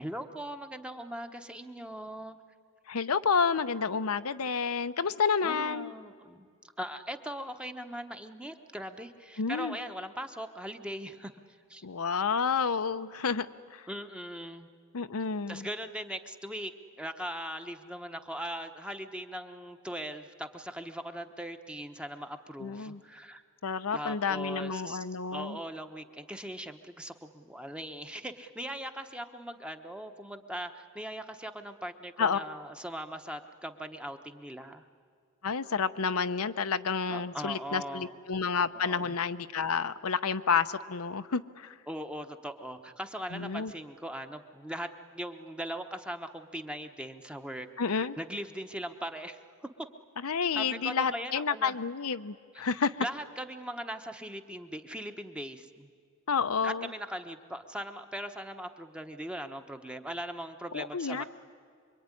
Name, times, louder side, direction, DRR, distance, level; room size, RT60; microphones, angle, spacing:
voice 1, 0.0-2.4 5.4-6.5 6.8-11.3 11.7-11.8 13.9-14.7 15.5-16.7 17.0-23.4 23.9-25.1 25.3-34.9 37.1-38.1 38.7-39.2 41.9-44.9 45.1-49.9 50.5-51.8 53.0-55.9 56.6-61.2, equal, 5° right, 7 dB, 1.0 m, -40 dB
voice 2, 2.9-5.9 9.4-9.8 11.8-13.9 14.9-15.7 22.6-23.0 23.6-25.6 32.2-32.4 35.4-41.7 43.3-43.7 47.8-48.2 50.2-53.0 56.3-56.9 60.7-61.2, left 5 dB, 80° left, 11 dB, 0.8 m, -30 dB
25.5 x 23.5 x 9.8 m, 2.2 s
head